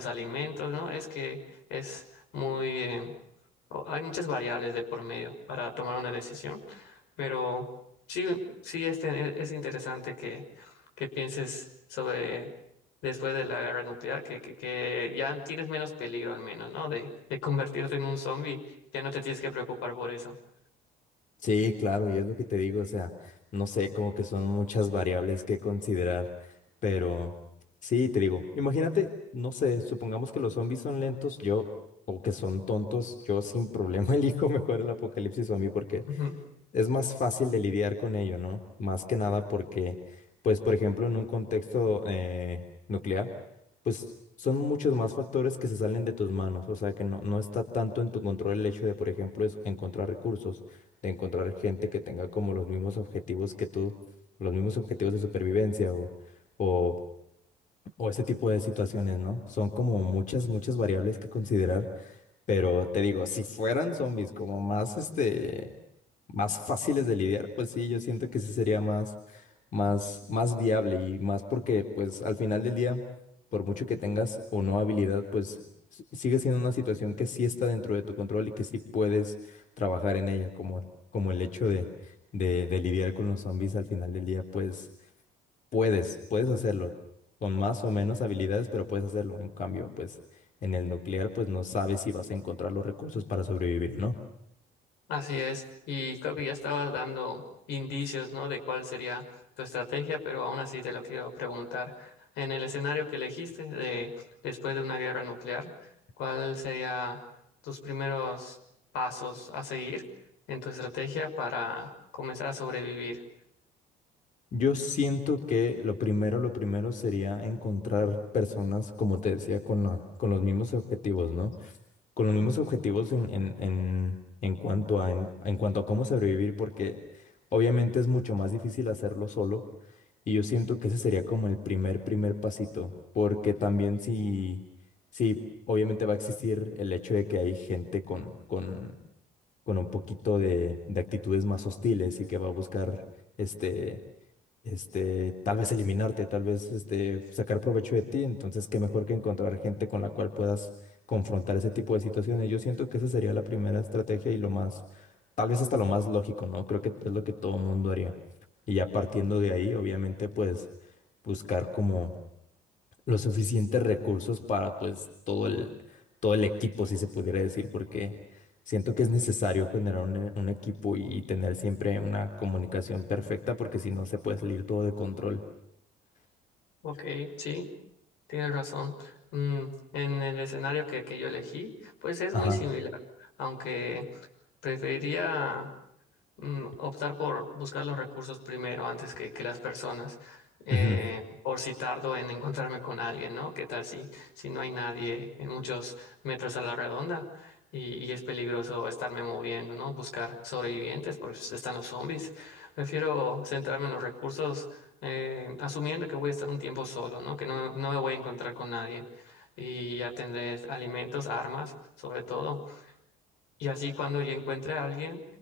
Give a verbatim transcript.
alimentos, ¿no? Es que es muy... Eh, hay muchas variables de por medio para tomar una decisión, pero sí, sí es, es interesante que, que pienses sobre después de la guerra nuclear, que, que, que ya tienes menos peligro al menos, ¿no? De, de convertirte en un zombie, ya no te tienes que preocupar por eso. Sí, claro, y es lo que te digo, o sea, no sé, como que son muchas variables que considerar, pero sí, te digo, imagínate, no sé, supongamos que los zombies son lentos, yo, o que son tontos, yo sin problema elijo mejor el apocalipsis zombie porque Ujú. es más fácil de lidiar con ello, ¿no? Más que nada porque, pues, por ejemplo, en un contexto eh, nuclear, pues son muchos más factores que se salen de tus manos, o sea, que no, no está tanto en tu control el hecho de, por ejemplo, es encontrar recursos, de encontrar gente que tenga como los mismos objetivos que tú, los mismos objetivos de supervivencia o, o o ese tipo de situaciones, ¿no? Son como muchas, muchas variables que considerar, pero te digo, si fueran zombies como más, este, más fáciles de lidiar, pues sí, yo siento que sí sería más, más, más viable y más porque, pues, al final del día, por mucho que tengas o no habilidad, pues s- sigue siendo una situación que sí está dentro de tu control y que sí puedes trabajar en ella, como, como el hecho de, de, de lidiar con los zombies al final del día, pues puedes, puedes hacerlo, con más o menos habilidades, pero puedes hacerlo. En cambio, pues en el nuclear, pues no sabes si vas a encontrar los recursos para sobrevivir, ¿no? Así es, y creo que ya estabas dando indicios, ¿no? De cuál sería tu estrategia, pero aún así te lo quiero preguntar. En el escenario que elegiste de después de una guerra nuclear, ¿cuál sería tus primeros pasos a seguir en tu estrategia para comenzar a sobrevivir? Yo siento que lo primero, lo primero sería encontrar personas, como te decía, con, la- con los mismos objetivos, ¿no? Con los mismos objetivos en, en, en, en cuanto a, en, en cuanto a cómo sobrevivir, porque obviamente es mucho más difícil hacerlo solo, y yo siento que ese sería como el primer, primer pasito, porque también si, si obviamente va a existir el hecho de que hay gente con, con, con un poquito de, de actitudes más hostiles y que va a buscar, este, este, tal vez eliminarte, tal vez, este, sacar provecho de ti, entonces qué mejor que encontrar gente con la cual puedas confrontar ese tipo de situaciones. Yo siento que esa sería la primera estrategia y lo más, tal vez hasta lo más lógico, ¿no? Creo que es lo que todo el mundo haría. Y ya partiendo de ahí, obviamente, pues buscar como los suficientes recursos para pues todo el, todo el equipo, si se pudiera decir, porque siento que es necesario generar un, un equipo y, y tener siempre una comunicación perfecta, porque si no se puede salir todo de control. Ok, sí, tienes razón. Mm, en el escenario que, que yo elegí, pues es muy Ajá. similar, aunque preferiría mm, optar por buscar los recursos primero antes que, que las personas, Ujú. eh, por si tardo en encontrarme con alguien, ¿no? ¿Qué tal si, si no hay nadie en muchos metros a la redonda y, y es peligroso estarme moviendo, ¿no? Buscar sobrevivientes, pues están los zombies. Prefiero centrarme en los recursos eh, asumiendo que voy a estar un tiempo solo, ¿no? Que no, no me voy a encontrar con nadie y ya tendré alimentos, armas, sobre todo. Y así cuando yo encuentre a alguien,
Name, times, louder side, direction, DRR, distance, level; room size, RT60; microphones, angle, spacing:
voice 1, 0.0-3.1 3.7-7.7 8.1-12.5 13.0-20.4 36.1-36.4 95.1-97.4 97.7-99.2 99.6-104.1 104.4-105.9 106.2-107.2 107.6-108.6 108.9-110.0 110.5-113.2 122.4-122.7 149.2-149.3 176.8-177.7 178.3-182.9 183.2-184.3 184.6-185.7 186.4-212.9 213.6-215.2, left 4 dB, 85° left, 6 dB, 6.0 m, -34 dB
voice 2, 21.4-26.3 26.8-27.3 27.8-31.7 32.1-36.0 36.7-42.6 42.9-43.3 43.9-44.1 44.4-53.9 54.4-56.1 56.6-57.0 58.0-62.2 62.5-65.7 66.3-73.0 73.5-75.6 75.9-80.8 81.1-84.9 85.7-86.9 87.4-90.1 90.6-94.1 114.5-121.7 122.2-129.6 130.3-134.6 135.1-138.9 139.7-143.0 143.4-144.0 144.7-150.7 151.1-155.1 155.4-158.1 158.7-160.6 161.2-162.1 163.1-175.4 182.3-182.6 190.7-191.0, left 4 dB, 50° left, 5 dB, 3.4 m, -29 dB
28.5 x 27.0 x 7.1 m, 0.77 s
cardioid pair, 110°, 17 cm